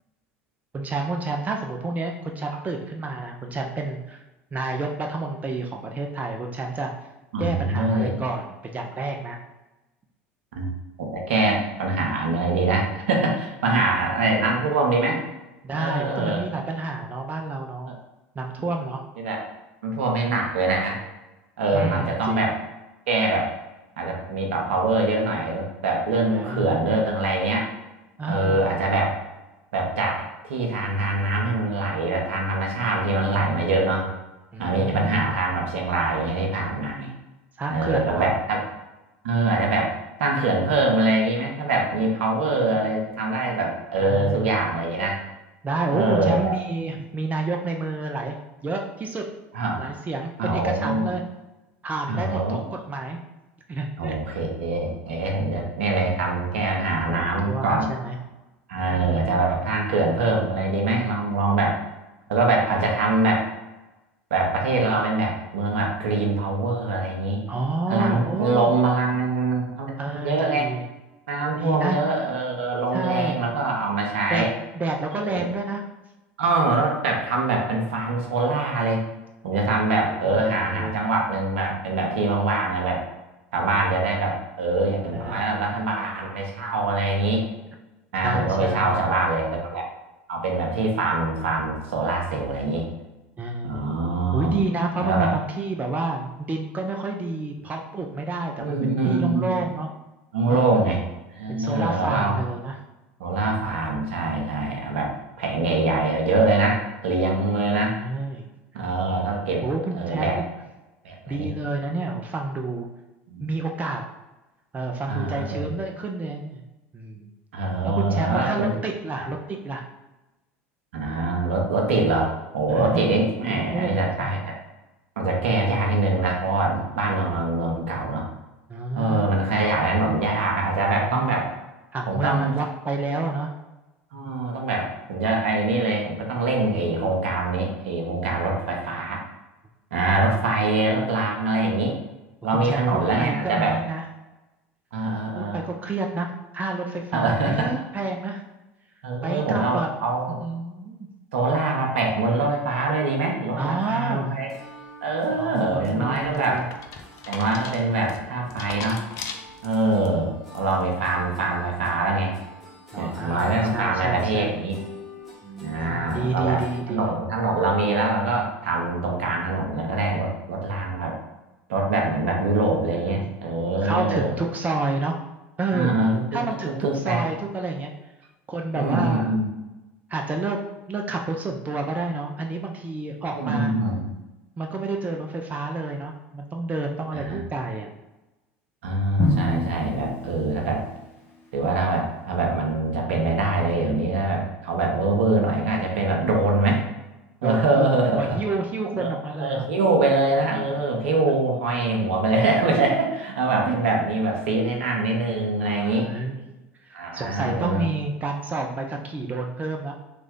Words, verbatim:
คุณแชมป์คุณแชมป์ถ้าสมมติพรุ่งนี้คุณแชมป์ตื่นขึ้นมานะคุณแชมป์เป็นนายกรัฐมนตรีของประเทศไทยคุณแชมป์จะอ๋แก้ปัญหาอะไรอก่อนเป็นอย่างแรกนะอ่ะผมจะแก้ปัญหาอะไรดีนะปัญหาอะไรน้ำท่วมดีไหมได้เออตอนนี้มีหลายปัญหาเนาะบ้านเราเนาะน้ำท่วมเนาะนี่แหละน้ำท่วมไม่หนักเลยนะเอออืมอาจจะต้อจริงงแบบแก้แบบอาจจะมีแบบ power เยอะหน่อยแบบเรื่องอ่เขื่อนาเรื่องอะไรเนี้ยอ่เอออาจจะาแบบแบบจัดที่ทางทางน้ำให้มันไหลแบบทางธรรมชาติที่มันไหลมาเยอะเนาะอือ่ามีปัญหาทางแบบเชียงรายอย่างเงี้ยที่ผ่านมาสร้างเออเขื่อนเหรอแล้วแบบถ้า เอออาจจะแบบสร้างเขื่อนเพิ่มอะไรอย่างนี้ไหมถ้าแบบมี power อะไรทำได้แบบเอออ่ทุกอย่างาอะไรอย่างนี้นะได้เออโอ้คุณแชมป์มีมีนายกในมือหลายเยอะที่สุดอ้าวหลายเสียงเป็เอานเอกฉันท์เลยผ่านได้หมดทุกเอากฎหมาย โอเคเอ๊ะเดี๋ยวนี่เลยทำแก้ปัญหาน้ำท่วมก่อนใช่ไหมเออจะแบบสร้างเขื่อนเพิ่มอะไรดีไหมลองลองแบบแล้วก็แบบอาจจะทำแบบแบบประเทศเราเป็นแบบเมืองแบบ green power อะไรอย่างนี้อ๋อพลังโอ้ลมพลังเออเยอะดีไงน้ำดีนะท่วมเยอะเออลมใช่แรงแล้วก็เอามาใช้แดดแดดแล้วก็แรงด้วยนะเออแล้วแบบทำแบบเป็นฟาร์มโซล่าร์เลยผมจะทำแบบเออหาหาจังหวัดหนึ่งแบบเป็นแบบที่ว่างๆนะแบบชาวบ้านจะได้แบบเอออย่างน้อยรัฐบาลไปเช่าอะไรอย่างนี้นะใช่ผมก็ไปใช่เช่าชาวบ้านเลยแล้วก็แบบเอาเป็นแบบที่ฟาร์มฟาร์มโซล่าร์เซลล์อะไรอย่างนี้อ่าอ๋ออุ้ยดีนะเพราะมันแล้วแบบมีบางที่แบบว่าดินก็ไม่ค่อยดีเพาะปลูกไม่ได้แต่อืมันเป็นที่มอืมโล่งๆเนาะโล่งๆไงเป็นเออโซล่าร์ฟาร์มแล้ว ไปเลยนะโซล่าฟาร์มใช่ใช่แบบแผงใหญ่ๆเยอะเลยนะเรียงเลยนะใช่เออต้องเก็บโอ้คุณเออแชมป์แบบแบบไหนดีเลยนะเนี่ยฟังดูมีโอกาสเออฟังเอดูใจชื้นอเลยขึ้นเลยเนี่ยอืมเออแล้วคุณแชมป์แล้วถ้ารถติดล่ะรถติดล่ะอ่ารถรถติดเหรอโอ้เอรถติดนี่อแหมจะใช่มันจะแก้ยากนิดนึงนะเพราะว่าบ้านเมืองเราเมืองเก่าเนาะอ๋เออมันอขยายถนนยากอาจจะแบบต้องแบบผังผมต้อง เมืองมันวัดไปแล้วอะเนาะอ๋อต้องแบบผมจะไอ้นี่เลยผมก็ต้องเร่งไอ้โครงการนี้ไอ้โครงการรถไฟฟ้าอ่ารถไฟรถรางอะไรอย่างนี้เรามีถคุณแชมป์นนแล้วไงพูดอย่างนี้ก็จะแบบอันนี้นะเออพูดไปก็เครียดนะค่ารถไฟเอฟ้าแพองแพงนะเออไปเออผมเอากลับอ่ะเอาอืมโซล่าร์มาแปะบนรถไฟฟ้าด้วยดีไหมลดอ๋ราคาลงอไปเอออ๋ออย่างน้อยก็แบบอย่างน้อยก็เป็นแบบค่าไฟเนาะเออเรามีฟาร์มฟาร์มไฟฟ้าแล้วไงอ๋ออย่างน้อยก็ต้องใช่ฟาร์มในประเทใช่ใช่ศนี้ อ่าดีดีก็แบบดีดีถนนถนนเรามีแล้วเราก็ทำตรงกลางถนนแล้วก็ได้รถรถรางแบบรถแบบเหมือนแบบยุโรปอะไรเงี้ยเออเข้าถึงทุกซอยเนาะเอออ่าทุกถ้ามันถึงทุกซอทุกแปะยทุกอะไรอย่างเงี้ยคนแบอืบว่ามอืมอืมอาจจะเลิกเลิกขับรถส่วนตัวก็ได้เนาะอันนี้บางทีออกมาอืมอืมอืมมันก็ไม่ได้เจอรถไฟฟ้าเลยเนาะมันต้องเดินต้องอะไรที่ไกอ่าลอ่ะอ่าใช่ใช่แบบเออถ้าแบบหรือว่าถ้าแบบถ้าแบบมันจะเป็นไปได้เลยอย่างนี้ถ้าแบบเอาแบบเวอร์เวอร์หน่อยก็อาจจะเป็นแบบโดรนไหมเอโดนโอ้อ หิ้วหิ้วคนออกมาเออเลยเนาะหิ้วไปเลยนะเออหิ้วห้อยหัวไปเลยไม่ใช่เอาแบบเป็นแบบมีแบบซีทให้นั่งนิดนึงอะไรอย่างนี้เอออ่าสงสัยต้องมีการสอบใบขับขี่โดนเพิ่มแล้ว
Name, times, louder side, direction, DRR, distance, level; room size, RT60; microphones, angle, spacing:
voice 1, 0.7-4.2 4.5-6.9 7.4-9.4 13.6-13.8 15.6-17.9 18.4-19.0 21.7-22.4 26.3-27.0 28.2-28.7 34.5-35.3 37.6-38.3 42.6-42.7 44.0-44.5 45.6-48.4 48.6-49.2 49.8-51.3 51.8-53.2 53.7-54.1 57.2-58.2 58.9-59.3 62.6-63.0 67.5-68.7 70.0-70.8 71.5-72.0 72.9-73.4 74.3-75.8 79.5-81.0 83.6-83.8 85.1-85.5 86.6-86.7 88.2-89.1 93.4-94.0 94.3-99.9 100.5-100.9 101.5-102.8 107.9-108.5 109.6-110.5 111.3-112.9 113.4-114.0 114.7-116.6 116.9-117.3 117.8-119.8 122.7-123.9 124.2-124.4 128.7-129.3 130.8-131.4 131.9-133.5 142.5-144.0 145.3-146.3 146.5-148.4 149.2-150.0 150.3-151.1 153.6-154.3 155.3-156.7 162.9-164.7 165.4-167.2 172.9-173.2 173.7-175.2 175.6-175.9 176.3-177.9 178.5-179.4 180.1-180.6 180.9-183.7 184.6-187.9 197.4-199.6 205.6-206.6 206.8-209.9, right 3 dB, 25° right, 2 dB, 0.5 m, -29 dB
voice 2, 7.3-8.1 10.6-10.7 11.0-15.2 15.7-16.4 19.2-19.4 19.8-21.0 21.6-22.5 23.1-23.5 24.0-27.7 28.3-29.1 29.7-34.1 34.6-37.1 37.7-38.6 39.2-39.9 40.2-45.2 45.9-46.5 49.5-49.8 50.4-51.1 52.1-52.7 54.0-57.9 58.7-61.8 62.3-63.5 64.3-67.4 67.9-69.9 70.2-70.7 71.3-74.5 75.1-75.5 76.4-79.0 79.4-83.1 83.5-87.4 88.1-89.8 90.3-92.9 93.6-94.6 95.0-95.4 98.6-99.6 100.3-101.0 101.4-102.4 103.2-105.1 105.4-108.0 108.7-109.6 109.9-110.4 111.0-111.5 113.3-113.4 115.1-115.7 117.5-118.7 119.2-119.3 120.9-124.6 125.2-128.3 129.0-131.5 132.1-132.5 134.1-139.2 139.9-142.0 142.4-143.8 144.9-145.6 147.1-147.7 149.0-150.4 151.3-154.5 155.0-156.6 157.3-159.0 159.6-162.3 163.0-164.8 165.6-166.6 166.9-171.2 171.7-174.3 175.7-177.2 178.7-179.5 183.3-184.0 187.2-187.4 188.8-190.8 191.5-196.8 197.4-198.4 198.9-199.1 199.4-206.1 206.9-207.8, right 2 dB, 75° right, 1 dB, 0.7 m, -24 dB
sound 1, 154.5-166.8, left 1 dB, ahead, 1.4 m, -47 dB
sound 2, 155.8-160.1 160.5-160.9, left 5 dB, 50° left, 0.5 m, -38 dB
Drum, 189.2-191.2, left 2 dB, 35° left, 1.2 m, -27 dB
3.2 x 2.5 x 3.6 m, 1.0 s
hypercardioid pair, 70°, 7 cm